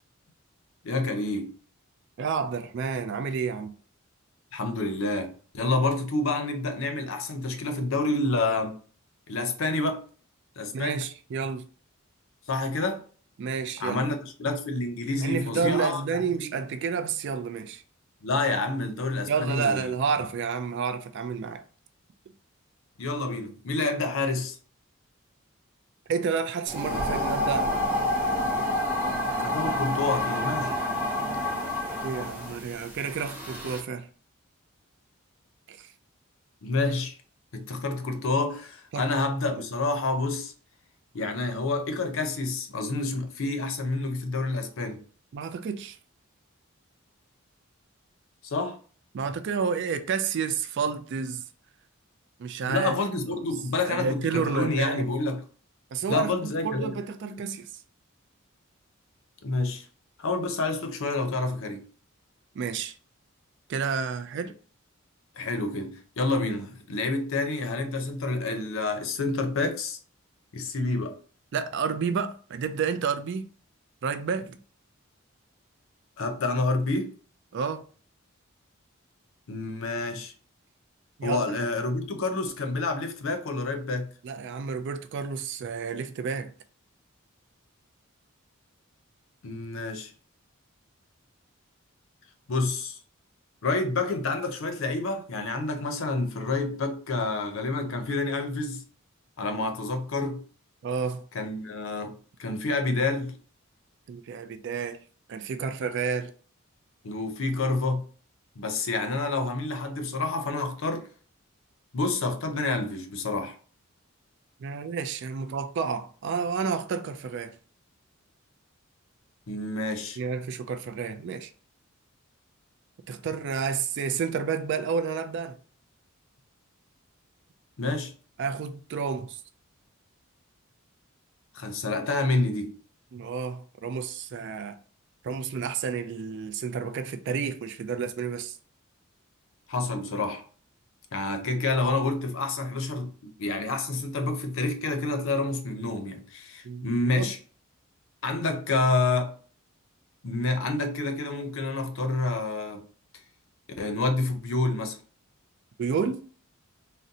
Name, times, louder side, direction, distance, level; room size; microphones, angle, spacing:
voice 1, 0.8-1.5 4.5-8.8 9.3-10.1 10.6-11.0 12.5-13.0 13.8-16.5 18.2-19.9 23.0-24.6 29.4-30.7 36.6-37.2 37.5-40.5 41.1-45.0 48.4-48.8 52.7-55.4 56.1-57.0 59.4-59.9 60.2-61.8 65.4-70.0 70.5-71.1 76.2-77.1 79.5-80.3 81.2-84.1 89.4-90.1 92.5-93.0 93.6-98.8 99.4-100.4 101.3-102.1 102.4-103.3 107.0-108.0 108.6-111.1 111.9-113.6 119.5-120.2 127.8-128.1 131.5-132.7 139.7-140.4 141.1-143.1 143.4-147.4 148.2-149.3 150.2-152.8 153.8-155.0, left 3 dB, 65° left, 0.6 m, -28 dB
voice 2, 2.2-3.7 10.7-11.6 13.4-14.1 15.2-17.8 19.3-21.6 26.1-27.7 32.0-34.1 35.7-35.9 38.9-39.1 45.3-46.0 49.1-51.4 52.4-52.9 53.3-53.4 53.9-55.1 55.9-57.7 62.5-62.9 63.7-64.5 71.5-73.4 74.0-74.6 77.5-77.8 81.2-81.5 84.2-86.5 100.8-101.2 104.1-105.0 105.3-106.3 114.6-117.6 120.2-121.5 123.1-125.6 128.4-129.4 133.1-134.8 135.2-138.6 146.6-146.9 147.1-147.3 155.8-156.2, right 6 dB, 60° right, 0.3 m, -30 dB
sound 1, 26.7-33.8, left 1 dB, 10° right, 0.6 m, -28 dB
3.8 x 2.1 x 2.7 m
head